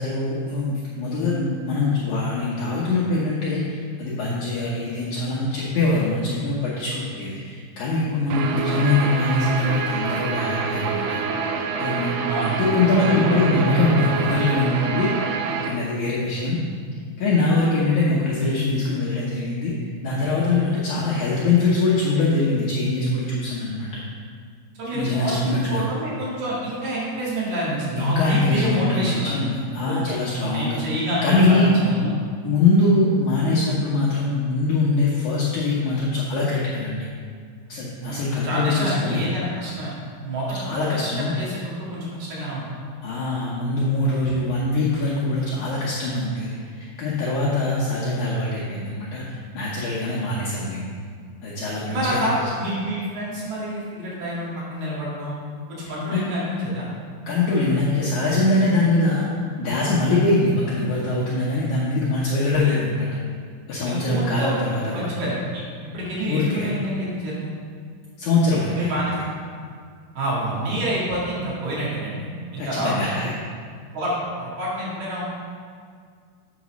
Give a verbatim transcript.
అసలు హ్మ్, మొదలుగా మనం చ్ వాని తాగుతున్నప్పుడు ఏంటంటే, అది బంద్ చేయాలి, ఇది అని చాలా చెప్పేవారు. మనం చెప్పినప్పుడు పట్టించుకోకపోయేది. కానీ ఇప్పుడు మనం నిజంగానే మానేసిన తర్వాత చాలా హ్యాపీ అనమాట. మనం అంటే కొంతమంది ఇప్పటికి నమ్మకం కుదరలేదు అనుకోండి. కానీ అది వేరే విషయం. కానీ నా వరకేంటంటే నేను ఒక రిజల్యూషన్ తీసుకొని వెళ్ళడం జరిగింది. దాని తర్వాత అంటే చాలా హెల్త్ బెనిఫిట్స్ కూడా చూడడం జరిగింది. చేంజెస్ కూడా చూసాననమాట. సో, మీరు నిజంగా చూడడం చెప్పినట్లుగా. చూడడం మీకు కొంచెం ఇంకా ఎంకరేజ్‌మెంట్‌లాగా అనిపిస్తుంది. ఇంకా అవును. నేను ఎంకరేజ్‌మెంట్ మోటివేషన్ ఇచ్చింది. ఆ! చాలా నేను స్ట్రాంగ్‌గా. చేయగలను, కానీ సాధించగలను. ముందు మానేసినప్పుడు మాత్రం ముందు ఉండే ఫస్ట్ వీక్ మాత్రం చాలా క్రిటికల్ అండి. అసలు అసలు అది చాలా కంట్రోల్ కష్టమే. చేసుకోలేము. ఏదైనా కష్టమే. మొదటి చాలా మొదటి కష్టం. స్టెప్ వేసేటప్పుడు కొంచెం కష్టంగానే ఉంటుంది. ఆ! ముందు మూడు రోజులు, ఒక వీక్ వరకు కూడా చాలా కష్టంగా ఉండేది. కానీ తర్వాత సహజంగా అలవాటయిపోయిందనమాట. నేచురల్‌గానే మానేసాను నేను. అది చాలా మరి మంచిగా అలా అనిపించింది. మీ మీ ఫ్రెండ్స్ మరి సిగరెట్ తాగేవాళ్ళు పక్కన నిలబడడం కొంచెం కంట్రోలింగ్‌గా అనిపించేదా? కంట్రోలింగ్ నాకు సహజంగానే దాని మీద ధ్యాస మళ్ళిపోయింది. పక్కన ఎవరు తాగుతున్నా గాని దాని మీదకి మనసు వెళ్ళడం లేదనమాట. ఒక మీరు సంవత్సరం పూర్తిగా కాలం తర్వాత వరకు. మర్చిపోయారు. ఇ ఇప్పటికెన్ని పూర్తిగా. ఎన్ని ఎన్నేళ్లయింది ఇది జరిగి? సంవత్సరం మీరు అయిపోయింది. మానేసి? ఆ! ఒక ఇయర్ అయిపోతే ఇంక పోయినట్టేనండి. ఇంకా రావు. ఖచ్చితంగా. పొర పొరపాటున ఎప్పుడైనా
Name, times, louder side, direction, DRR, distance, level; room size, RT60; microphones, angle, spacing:
voice 1, 0.0-11.2 11.8-12.2 12.4-15.1 15.6-16.6 17.2-19.7 20.0-23.9 24.9-25.8 28.0-30.8 31.2-32.1 32.4-37.1 37.7-39.3 40.5-41.3 43.0-50.9 51.4-52.3 56.1-56.2 57.3-59.3 59.6-63.1 63.7-65.1 66.3-66.7 68.2-69.0 72.6-73.3, left 2 dB, 85° left, -6 dB, 1.7 m, -23 dB
Guitar, 8.3-15.7, right 5 dB, 85° right, 2.6 m, -27 dB
voice 2, 13.0-13.6 14.1-14.3 24.8-29.5 29.8-30.2 30.5-32.1 38.0-39.9 40.2-42.6 44.2-44.4 51.9-55.3 55.7-56.9 63.9-64.5 64.9-65.6 65.9-67.5 68.7-69.1 70.2-72.3 72.5-73.1 73.9-75.2, right 1 dB, 65° right, -7 dB, 3.8 m, -27 dB
8.7 x 4.1 x 6.1 m, 2.1 s
omnidirectional pair, 4.9 m